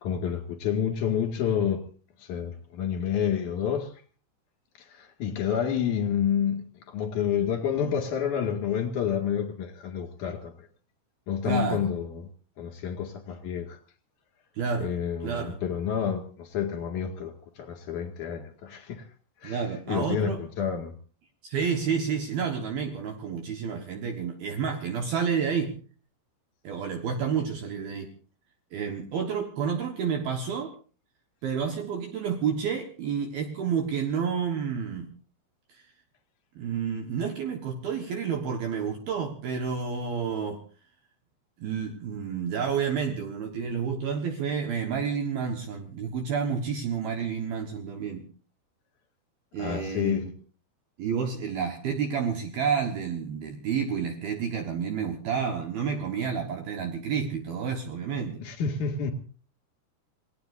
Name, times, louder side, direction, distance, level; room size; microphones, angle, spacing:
voice 1, 0.0-1.8 2.2-3.9 4.8-10.7 11.3-12.3 12.6-13.8 14.8-19.1 19.4-20.9 49.6-50.3 58.4-59.1, left 8 dB, 50° left, 2.7 m, -29 dB
voice 2, 11.5-11.9 14.5-14.9 15.2-15.6 19.4-20.4 21.4-25.8 26.6-28.1 28.7-30.7 31.4-35.1 35.7-35.8 36.6-40.6 41.6-48.2 49.5-50.2 51.0-58.4, right 6 dB, 65° right, 2.5 m, -30 dB
27.5 x 18.5 x 2.6 m
omnidirectional pair, 6.0 m